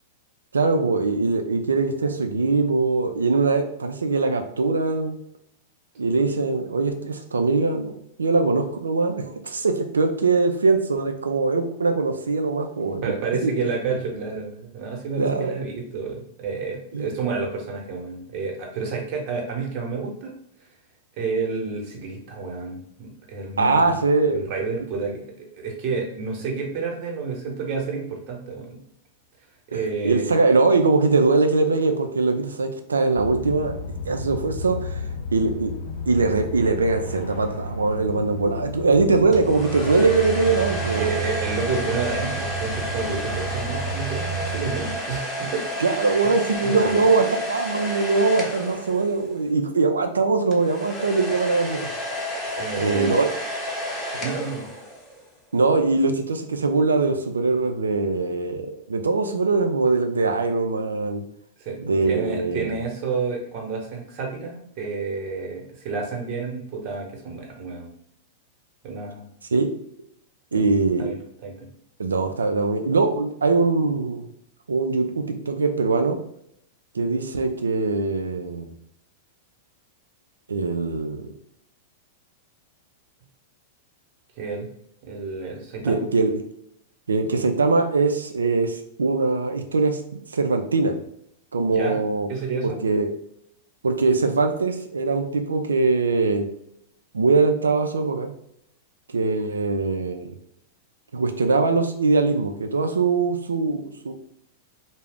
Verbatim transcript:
Claro, po, y, y- y quiere que esté en su equipo. Y en una parece que la capturan y le dicen, oye, ¿esa es tu amiga? Yo la conozco nomás. Entonces es peor que el friendzone, es como es una conocida nomás, po, weón. Pa- Parece que la cacho, claro. No, sí parece que la he Claro. visto. Eh, son buenos los personajes, weón. Eh, ah, pero ¿sabes qué? A, a mí el que más me gusta, el ciclista, weón. El Ah, Mike, el sí. Ryder, puta. que- Es que no sé qué esperar de él, porque siento que va a ser importante, weón. Y él Eh, saca, no, y como que te duele que le pegue porque lo que tú sabes que está en la última y hace su esfuerzo y, y, y le, re- y le pega en cierta patada, bueno, y lo mandan volado. Es que a ti te duele, como que te duele que le pegue, ¿no? eh, eh, el loco fue una vez, entonces como que dije, "Oh, no, no, no, sí, no". Claro, bueno, sí, no, no, aguantándole, no, hasta no se vuelve, y, y aguanta otro, y aguanta otro, y no, y no, Eh, no, no, no. no, y lo chistoso es que se burla de los superhéroes de, de todos los superhéroes, como de, de Iron Man, Sí, tiene, tiene de... eso cuando hacen sátira, eh, si la hacen bien, puta que son buenas, weón. Una, Sí, sí, está bien, y... está bien. No, está, no, muy- no, hay un, un, yu- un TikToker peruano que dice que el, Que el, el, el que, Saitama. que, el- que, que Saitama es, es una historia cervantina, ¿Ya? ¿Qué como sería eso? porque, porque Cervantes era un tipo que muy adelantado a su época, que, que cuestionaba los idealismos, que toda su, su, su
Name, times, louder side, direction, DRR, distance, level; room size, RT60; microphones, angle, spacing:
voice 1, 0.5-5.2 6.0-7.9 8.2-13.1 13.4-13.5 15.2-15.5 16.9-17.1 23.6-24.5 29.7-29.8 30.0-33.7 34.1-35.7 36.1-41.2 45.8-51.9 52.8-53.3 55.5-61.2 61.8-62.8 69.5-69.7 70.5-71.2 72.0-74.3 74.7-76.2 76.9-78.7 80.5-81.3 85.8-86.4 87.1-91.0 91.5-92.3 92.6-93.1 93.8-96.5 97.1-98.3 99.1-100.3 101.1-104.1, right 3 dB, 85° right, 6 dB, 0.4 m, -22 dB
voice 2, 13.0-20.4 21.2-24.0 24.3-28.8 29.7-30.3 40.7-45.6 46.6-47.1 52.6-53.2 54.2-54.7 61.6-67.9 68.8-69.3 70.5-70.6 71.0-71.6 84.4-84.7 85.0-86.0 91.7-92.0 92.3-92.8, right 4 dB, 45° right, 0 dB, 0.9 m, -30 dB
sound 1, 33.2-45.0, right 1 dB, 60° left, 0.6 m, -32 dB
sound 2, 39.3-49.4 50.5-55.2, equal, 20° left, 0.9 m, -31 dB
2.3 x 2.1 x 3.5 m, 0.73 s
hypercardioid pair, 100°, 0 cm